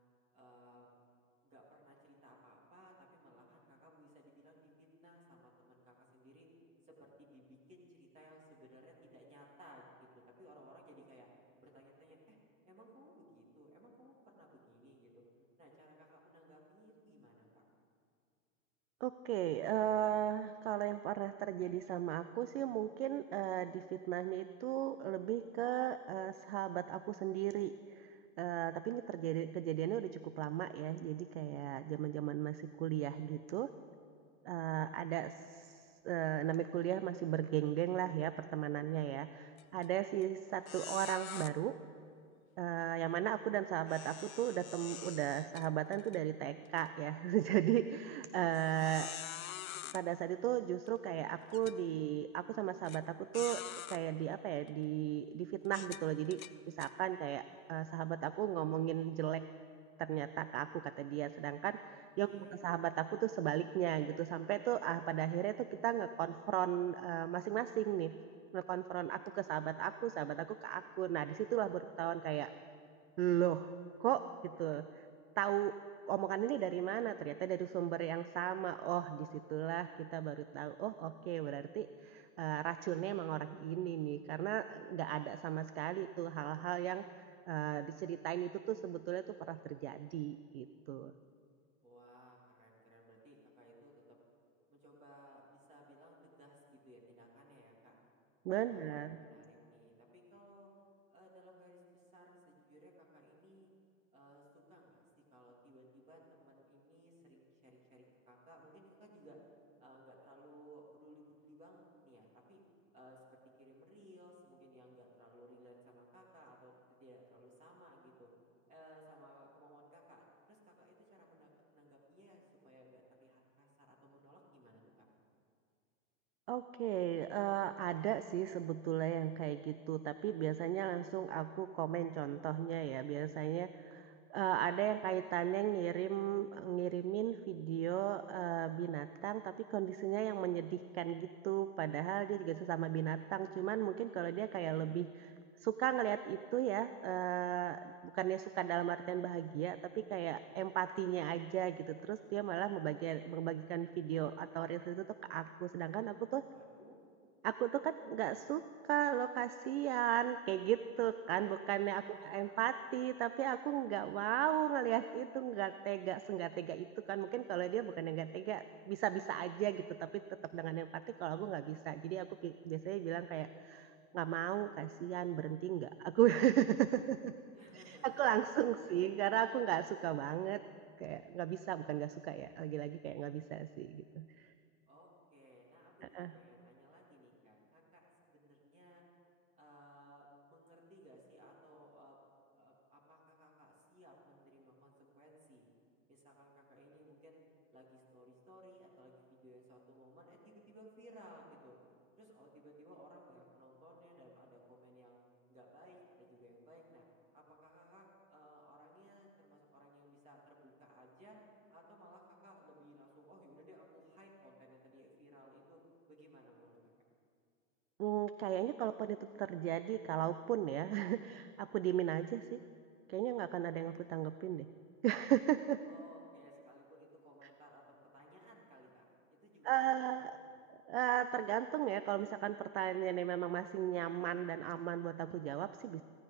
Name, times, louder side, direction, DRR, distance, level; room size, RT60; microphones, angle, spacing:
voice 1, 0.3-0.9 1.4-6.5 6.8-10.1 10.4-11.3 11.6-12.4 12.6-15.2 15.6-17.6 62.2-62.6 91.8-94.2 94.7-98.0 98.6-100.7 101.1-103.7 104.1-109.4 109.8-112.6 112.9-113.2 113.6-116.7 117.0-118.3 118.7-125.0 156.5-157.0 161.9-162.6 177.5-179.1 184.9-189.0 189.6-192.2 192.5-195.7 196.1-197.4 197.7-201.8 202.2-205.2 205.5-207.0 207.3-211.4 211.7-215.8 216.1-216.8 225.8-229.0 229.3-230.5, equal, 15° right, -1 dB, 2.7 m, -60 dB
voice 2, 19.0-33.7 34.4-41.8 42.6-49.3 49.9-53.6 53.9-56.4 56.7-59.5 60.0-68.1 68.5-72.5 73.2-73.7 74.0-75.1 75.4-75.7 76.1-87.0 87.5-91.1 98.5-99.2 126.5-145.3 145.6-155.0 155.3-156.4 157.4-170.1 170.5-177.3 178.0-180.6 181.0-184.5 186.1-186.3 218.0-222.6 223.1-224.7 225.0-225.8 229.7-230.3 230.9-236.0, right 12 dB, 50° right, 13 dB, 0.5 m, -36 dB
sound 1, 39.6-39.8 40.2-40.3 40.6-41.5 43.9-46.2 46.6-46.8 47.4-47.5 48.5-50.0 50.9-51.0 51.5-51.8 52.8-53.0 53.3-54.0 54.7-54.8 55.6-56.9, left 13 dB, 85° left, 0.7 m, -46 dB
16.5 x 13.5 x 5.3 m, 2.2 s
supercardioid pair, 155°, 40 cm